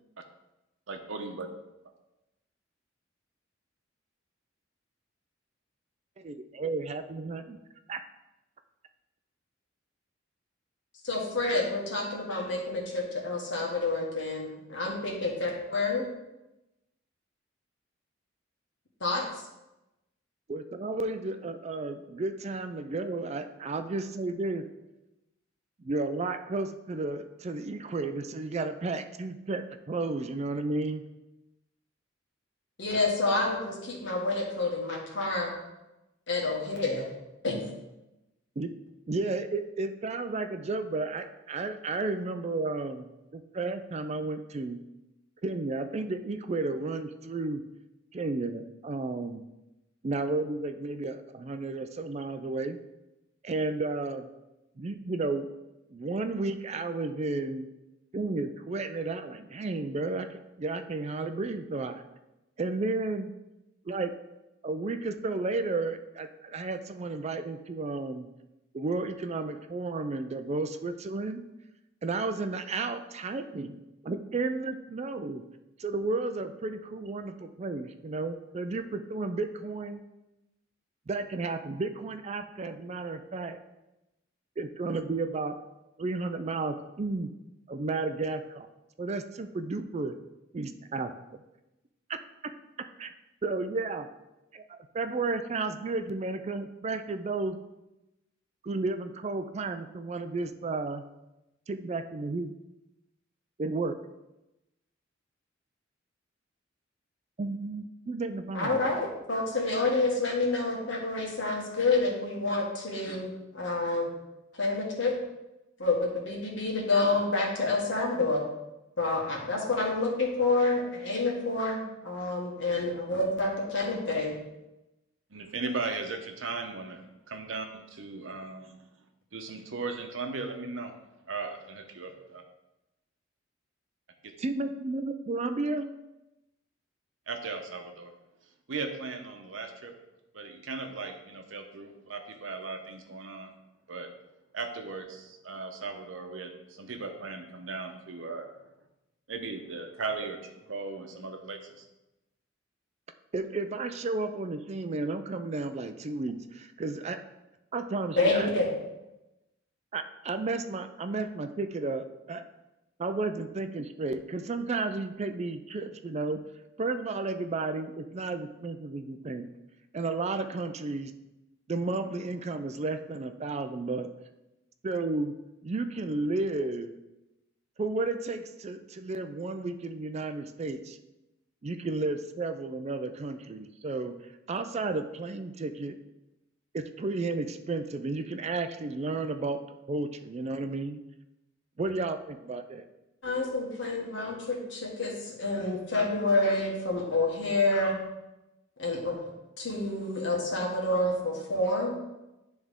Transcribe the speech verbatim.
like voting, but hey, hey, happy hunting. So Fred, we're talking about making a trip to El Salvador again. I'm thinking February. Thoughts? Well, it's always a, a good time to go. I, I'll just say this: you're a lot closer to the to the equator, so you got to pack two sets of clothes. You know what I mean? Yeah. So I always keep my winter coat in my car at O'Hare. Yeah, it, it sounds like a joke, but I I, I remember um, this past time I went to Kenya. I think the equator runs through Kenya. Um, Nairobi, like maybe a, a hundred or so miles away, and uh, you, you know, one week I was in Kenya sweating it out, like, dang, bro, I can, yeah, I can't hardly breathe so hot. And then, like a week or so later, I, I had someone invite me to um, the World Economic Forum in Davos, Switzerland, and I was in the Alps hiking, like in the snow. So the world's a pretty cool, wonderful place, you know. So if you're pursuing Bitcoin, that can happen. Bitcoin Africa, as a matter of fact, is going to be about three hundred miles east of Madagascar. So that's super duper East Africa. So yeah, February sounds good, Dominica, especially those who live in cold climates and want to just uh, kick back in the heat and work. All right, folks in the audience, let me know if February sounds good, if we want to um, plan a trip for, with the B B B to go back to El Salvador. So that's what I'm looking for, aiming for, um, and we'll start the planning day. And if anybody has extra time, want to come down to um, do some tours in Colombia, let me know. All right, I can hook you up. Uh, I get to Colombia after El Salvador. We had planned on the last trip, but it kind of like, you know, fell through. A lot of people had a lot of things going on. But afterwards, uh, El Salvador, we had some people had planned to come down to uh, maybe the Cali or Chocó and some other places. If if I show up on the scene, man, I'm coming down for like two weeks. Because I, I promise you, I, I, I messed my I messed my ticket up. I, I wasn't thinking straight. Because sometimes when you take these trips, you know, first of all, everybody, it's not as expensive as you think. In a lot of countries, the monthly income is less than a thousand bucks. So you can live for what it takes to, to live one week in the United States. You can live several in other countries. So outside of plane ticket, it's pretty inexpensive, and you can actually learn about the culture. You know what I mean? What do y'all think about that? I was going to plan round trip tickets in February from O'Hare and to El Salvador for four.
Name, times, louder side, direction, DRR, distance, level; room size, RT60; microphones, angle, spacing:
voice 1, 0.9-1.5 125.3-128.8 129.3-130.9 131.3-132.4 137.3-138.1 138.7-139.9 140.3-143.5 143.9-144.1 144.5-148.5 149.3-151.8, right 4 dB, 90° right, 5 dB, 0.8 m, -37 dB
voice 2, 6.2-7.6 7.9-8.0 20.5-24.6 25.8-31.0 38.6-38.7 39.1-44.8 45.4-47.6 48.1-49.5 50.0-52.8 53.4-54.3 54.8-55.5 55.9-57.7 58.1-62.0 62.6-63.3 63.9-64.1 64.6-68.3 68.7-71.4 72.0-73.8 74.0-75.4 75.8-80.0 81.1-83.6 84.6-85.5 86.0-87.3 87.7-88.7 89.0-90.1 90.5-91.1 92.1-92.2 93.0-93.1 93.4-94.1 94.5-97.6 98.6-101.0 101.7-102.5 103.6-103.9 107.4-108.8 134.4-135.9 153.3-157.2 157.7-158.5 159.9-162.4 163.0-166.4 166.8-169.5 169.9-171.1 171.7-174.1 174.8-175.3 175.6-176.9 177.8-181.0 181.6-184.2 184.5-186.0 186.7-189.6 189.9-191.0 191.8-192.9, right 3 dB, 35° right, 9 dB, 0.4 m, -32 dB
voice 3, 11.0-16.1 19.0-19.2 32.8-35.5 36.3-37.1 37.4-37.6 108.5-114.1 114.5-115.1 115.8-118.4 119.0-124.3 158.2-158.7 193.2-198.0 198.8-199.2 199.6-202.0, left 2 dB, 70° left, -1 dB, 1.6 m, -28 dB
10.0 x 3.5 x 3.6 m, 0.96 s
head